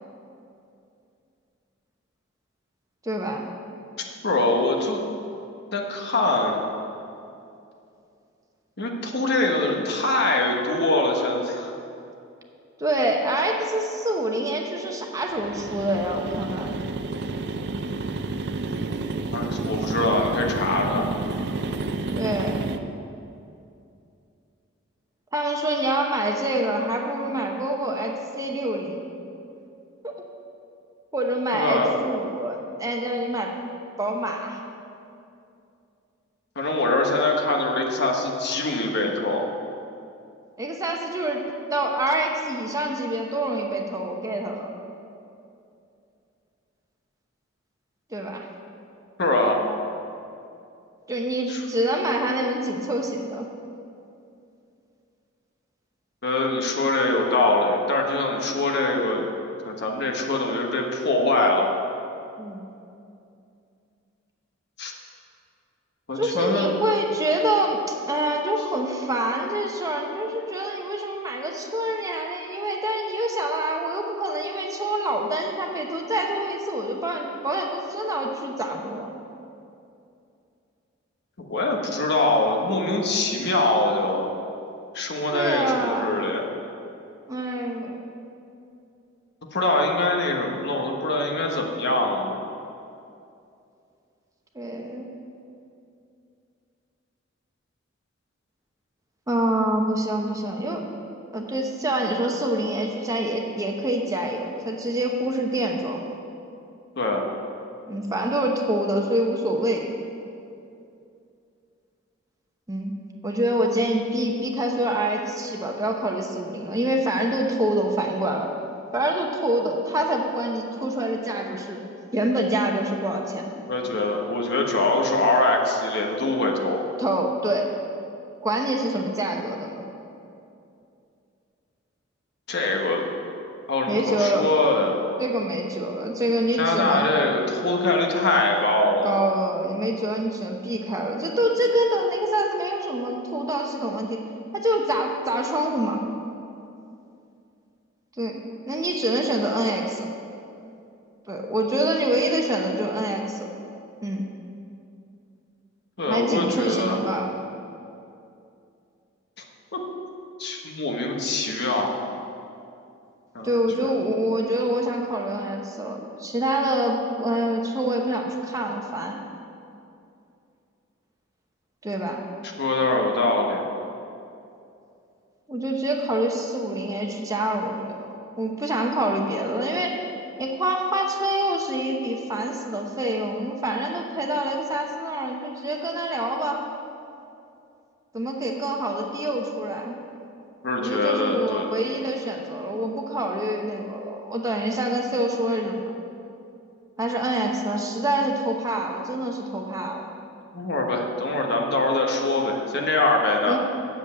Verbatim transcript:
对吧？是啊，我就在看，因为偷这个的人太多了，现在。对 ，R X 四五零 H 是啥时候出的呀？我看看。我不知道，该查查。对。他们说你要买这个，还不如买 vivo X C 六零，或者买 X 五，哎，让你买宝马。反正我这儿现在看的是雷克萨斯极容易被偷。雷克萨斯就是到 R X 以上级别都容易被偷，我 get 了，对吧？是啊。就你只能买它那种紧凑型的。呃，你说这有道理，但是就像你说这个，咱们这车等于被破坏了。嗯。就是你会觉得，哎呀，就很烦这事儿，你就是觉得你为什么买个车呀？因为，但是你又想到啊，我又不可能因为车我老担心它被偷，再偷一次我就保险保险公司那要去找我。我也不知道，莫名其妙的生活在这个城市里。嗯。都不知道应该那什么了，我都不知道应该怎么样。对。啊，不行不行，因为呃对，像你说四五零 H 加也也可以加油，它直接忽视电装。对。嗯，反正都是偷的，所以无所谓。嗯，我觉得我建议避避开所有 R X 七吧，不要考虑四五零了，因为反正都是偷的，我反应过来了，反正都偷的，他才不管你偷出来的价值是原本价值是多少钱。我也觉得，我觉得主要是 R X 系列都会偷。偷，对。管你是什么价格的，这个还有什么可说的？这个没辙了，这个你只能。加拿大这个偷的概率太高了。高了，你没辙，你只能避开了。这都这跟的雷克萨斯没有什么偷盗系统问题，它就是砸砸窗户嘛。对，那你只能选择 N X。对，我觉得你唯一的选择就是 N X。嗯。买紧凑型的吧。莫名其妙。对，我觉得我我觉得我想考虑 N X 了，其他的呃车我也不想去看了，烦，对吧？说的有道理。我就直接考虑四五零 H 加了，我不想考虑别的了，因为你花花车又是一笔烦死的费用，反正都赔到雷克萨斯那儿，就直接跟他聊吧，怎么给更好的 deal 出来？这是我唯一的选择了，我不考虑那个了。我等一下跟 C E O 说一声，还是 N X 吧，实在是偷怕了，真的是偷怕了。等会儿呗，等会儿咱们到时候再说呗，先这样呗，那。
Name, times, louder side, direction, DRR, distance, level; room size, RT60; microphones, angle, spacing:
voice 1, 3.0-3.4 12.8-16.8 22.1-22.5 25.3-29.1 30.0-30.1 31.1-33.5 34.0-34.6 40.6-41.4 41.7-44.7 48.1-48.4 51.1-53.5 62.4-62.6 66.1-79.1 85.3-86.2 87.3-88.0 94.5-95.1 99.3-100.8 101.3-106.1 107.9-109.9 112.7-112.9 113.2-118.5 118.9-121.8 122.1-123.7 127.0-127.7 128.4-129.8 133.9-134.5 135.2-137.1 139.0-144.2 144.5-146.0 148.2-150.1 151.3-153.5 154.0-154.2 156.1-157.3 163.4-169.2 171.8-172.2 175.5-178.1 178.4-180.1 180.4-186.6 188.1-190.0 190.8-195.9 197.0-200.1 203.5-203.6, right 1 dB, 15° right, 2 dB, 0.9 m, -26 dB
voice 2, 4.2-5.0 5.7-6.7 8.8-11.7 19.3-21.1 31.5-32.0 36.6-39.5 49.2-49.6 51.5-51.6 56.2-59.3 59.6-61.7 64.8-64.9 66.1-66.7 81.5-84.3 84.9-86.4 89.5-92.4 107.0-107.3 123.7-126.8 132.5-133.1 133.7-135.1 136.6-139.1 156.0-157.0 159.7-159.8 160.4-162.0 163.3-163.9 172.6-173.7 190.6-191.7 200.5-203.6, left 2 dB, 60° left, 1 dB, 1.2 m, -23 dB
sound 1, 15.3-22.8, right 3 dB, 60° right, 0.5 m, -30 dB
7.9 x 7.2 x 8.5 m, 2.6 s
head